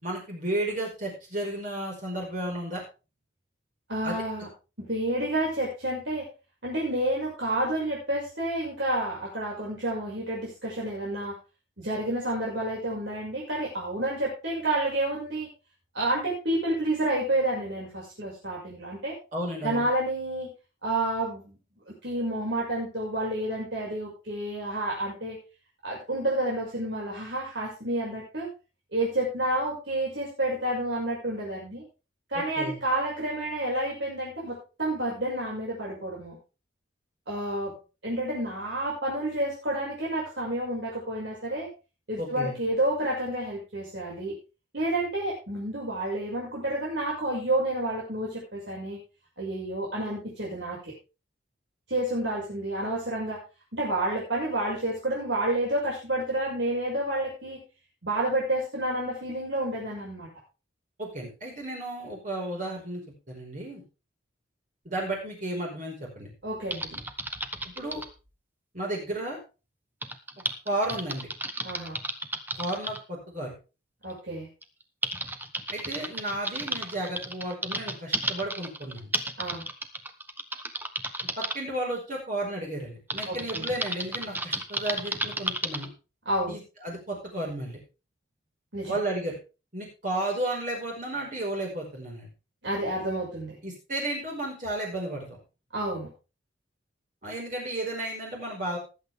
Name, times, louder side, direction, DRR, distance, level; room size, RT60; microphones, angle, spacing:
voice 1, 0.0-2.8 4.0-4.2 19.3-19.8 32.3-32.8 42.2-42.6 61.0-63.0 63.3-63.8 64.8-66.3 66.9-67.0 67.7-68.0 68.7-69.4 70.6-71.3 72.5-73.5 75.7-79.1 81.4-85.9 86.5-87.8 88.9-89.4 89.7-92.3 93.6-95.4 97.2-98.8, right 1 dB, 40° right, -1 dB, 5.1 m, -33 dB
voice 2, 3.9-4.5 4.8-6.3 6.6-11.4 11.8-15.5 15.9-19.2 19.6-20.5 20.8-21.6 22.0-25.4 25.8-28.5 28.9-31.8 32.3-36.4 37.3-37.8 38.0-41.7 42.1-44.3 44.7-49.0 49.4-50.9 51.9-53.4 53.7-57.6 58.0-60.3 66.4-66.9 71.6-72.0 74.0-74.5 79.4-79.6 83.3-83.6 86.2-86.6 88.7-89.0 92.6-93.5 95.7-96.1, right 1 dB, 65° right, -4 dB, 6.2 m, -29 dB
Typing, 66.7-68.1 70.0-73.0 74.0-74.1 74.6-81.6 83.1-85.9, right 2 dB, 10° right, 1.1 m, -33 dB
20.0 x 8.4 x 3.6 m, 0.32 s
head